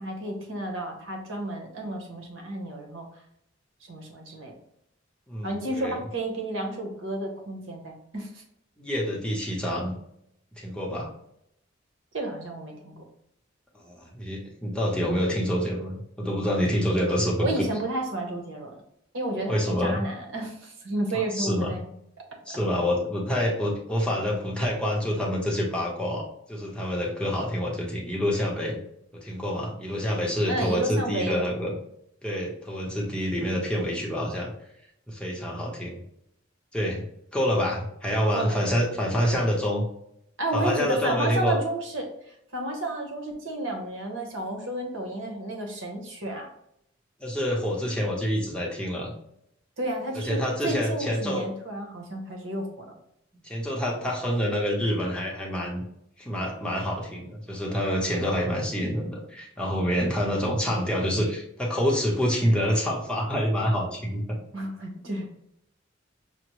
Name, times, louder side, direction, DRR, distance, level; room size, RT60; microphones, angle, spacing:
voice 1, 0.0-3.1 3.9-4.5 5.4-8.4 12.1-13.0 17.4-18.8 19.1-21.9 30.5-31.5 38.3-38.6 40.4-46.5 49.8-52.9 64.5-65.3, right 1 dB, 85° right, 2 dB, 1.0 m, -32 dB
voice 2, 5.3-6.0 8.8-9.9 10.6-11.1 13.8-17.7 19.4-20.0 21.1-21.7 22.5-28.8 29.1-31.8 32.2-34.5 35.1-36.0 36.7-37.0 37.3-39.9 40.5-41.6 47.2-49.1 50.2-51.5 53.4-55.8 56.2-64.4, equal, 5° left, -3 dB, 0.8 m, -27 dB
5.9 x 2.1 x 3.0 m, 0.74 s
head